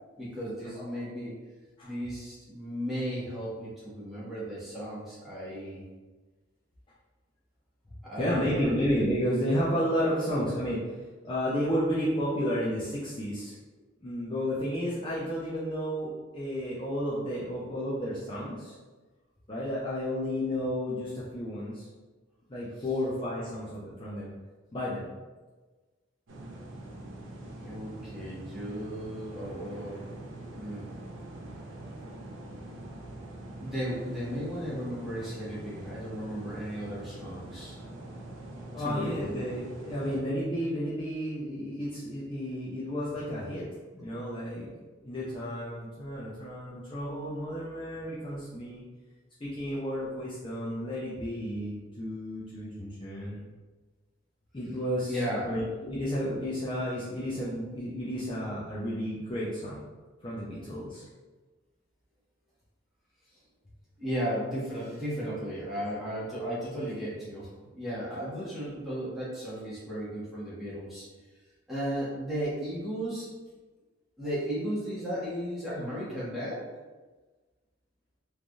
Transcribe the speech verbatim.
because this maybe this may help me to remember the songs I Yeah, I maybe, maybe because they have a lot of songs. I mean, uh, they were really popular in the sixties. Mm, but the thing is, I don't even know uh, all of the of all of their songs, right? I, I only know just a few ones, like four or five songs of the, from them, by them. okay you uh, mm, the the main one I remember is Let It Be. I don't remember any other songs. To Oh yeah, be the I mean, Let It Be, Let It Be. It's it, it, it was like a hit, you know, like in the time of tr- tr- trouble, Mother Mary comes to me, speaking a word of wisdom. Let it be. To to to to. It was. I yeah, mean, it is a it is a it is a it is a, a really great song from the Beatles. yeah, definitely, definitely. I, I, to- I totally get you. Yeah, uh, those are, tho- that song is very good from the Beatles. Uh, the Eagles, the Eagles is that is an American band.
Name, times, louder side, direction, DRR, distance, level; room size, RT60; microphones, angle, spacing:
voice 1, 0.2-1.3 1.8-5.8 8.0-8.8 27.5-30.0 30.6-30.8 33.6-37.8 38.8-39.5 55.1-55.5 64.0-71.0 71.7-73.3 74.2-76.7, equal, ahead, -10 dB, 1.0 m, -35 dB
voice 2, 8.2-10.9 11.2-13.5 14.0-18.7 19.5-21.9 22.5-24.3 24.7-25.1 38.7-43.7 43.9-44.7 45.0-48.8 49.4-53.4 54.5-55.2 55.4-59.9 60.2-61.0, equal, 25° left, -8 dB, 0.4 m, -32 dB
sound 1, 26.3-40.2, right 1 dB, 70° right, 0.5 m, -43 dB
3.3 x 2.5 x 2.3 m, 1.3 s
head